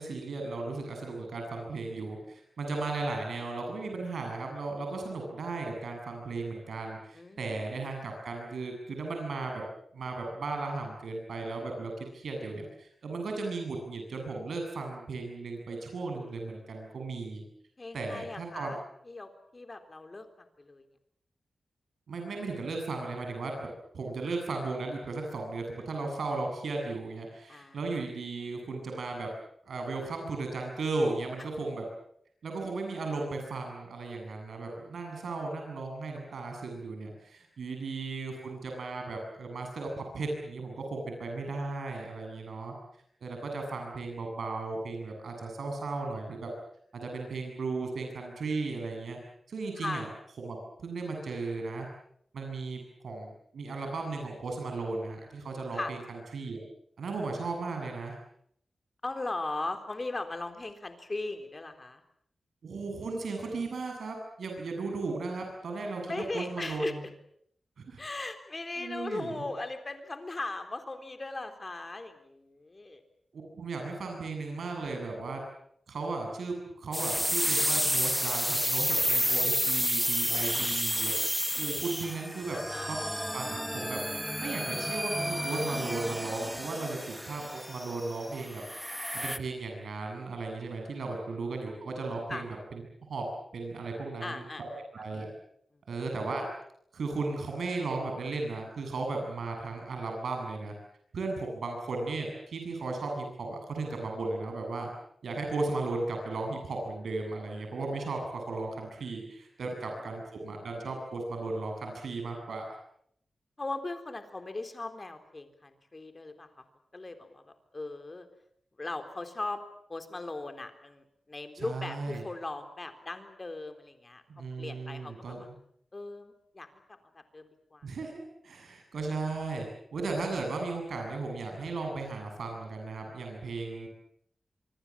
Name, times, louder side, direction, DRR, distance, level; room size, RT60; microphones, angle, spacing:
voice 1, 0.0-9.6 9.9-17.4 17.9-18.7 22.1-23.7 23.9-29.3 29.7-31.8 32.4-42.7 43.2-46.5 46.9-49.2 49.5-50.1 50.4-51.9 52.3-56.6 57.0-58.2 62.6-67.1 67.8-68.0 68.8-69.4 73.3-75.4 75.9-82.6 82.9-83.0 83.3-84.0 84.4-88.6 89.1-92.8 93.1-93.2 93.5-95.3 95.9-96.5 96.9-100.7 101.1-104.9 105.2-112.7 121.6-122.2 124.3-125.4 127.8-128.1 128.4-133.9, right 3 dB, 80° right, 2 dB, 7.7 m, -36 dB
voice 2, 7.1-7.8 17.8-18.8 19.0-20.3 20.6-20.8 27.5-27.8 49.8-50.1 55.7-55.9 59.0-62.0 66.1-66.9 68.0-73.0 82.5-82.9 91.3-91.4 91.7-91.8 92.3-92.4 94.2-94.8 113.6-116.6 116.9-117.4 117.7-118.3 118.8-119.6 119.9-124.2 124.6-125.5 125.9-126.7 127.1-127.9, left 2 dB, 30° left, 8 dB, 3.7 m, -38 dB
sound 1, 76.9-89.4, equal, ahead, 1.2 m, -30 dB
25.0 x 25.0 x 7.4 m, 0.68 s
wide cardioid pair, 105°, 0 cm